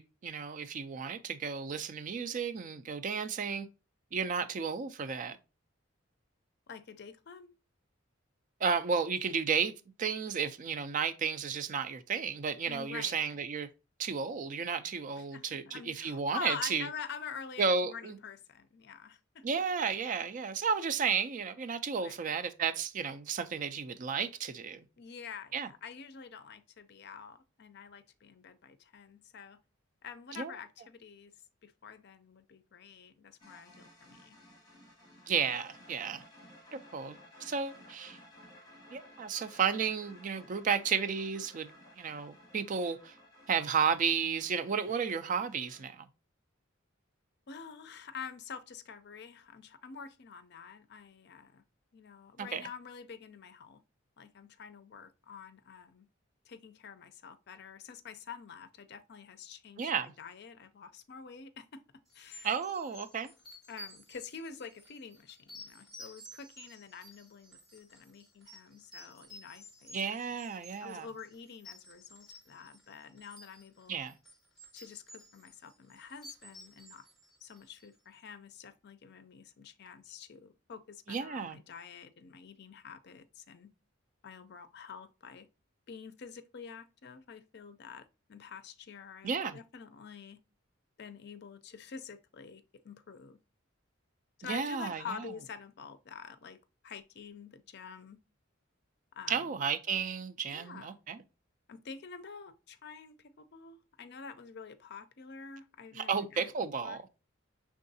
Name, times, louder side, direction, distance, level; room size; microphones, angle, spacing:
voice 1, 0.0-3.7 4.1-5.4 8.6-9.7 10.0-13.7 14.0-16.9 17.6-18.2 19.4-24.8 25.5-25.7 30.4-30.5 35.3-36.2 36.7-38.2 38.9-41.7 42.0-43.2 43.5-46.1 52.4-52.6 59.8-60.1 62.4-63.3 69.9-71.1 73.9-74.1 81.1-81.6 89.2-89.6 94.4-95.0 99.3-101.2 105.9-107.0, right 6 dB, 40° right, 0.4 m, -33 dB
voice 2, 6.7-7.5 12.6-13.4 15.2-19.5 22.0-22.2 25.0-29.6 30.0-34.4 47.5-51.6 51.9-53.8 54.2-56.1 56.4-61.8 62.1-62.6 63.7-70.4 70.8-74.0 74.7-77.1 77.4-83.7 84.2-85.5 85.9-90.4 91.0-93.4 94.4-96.6 96.8-98.2 99.1-99.6 100.5-100.9 101.7-106.5 106.8-107.1, left 6 dB, 55° left, 0.5 m, -47 dB
sound 1, 33.4-45.8, left 1 dB, 20° left, 2.1 m, -56 dB
sound 2, 62.1-77.9, left 1 dB, ahead, 1.9 m, -53 dB
5.5 x 3.5 x 2.6 m
head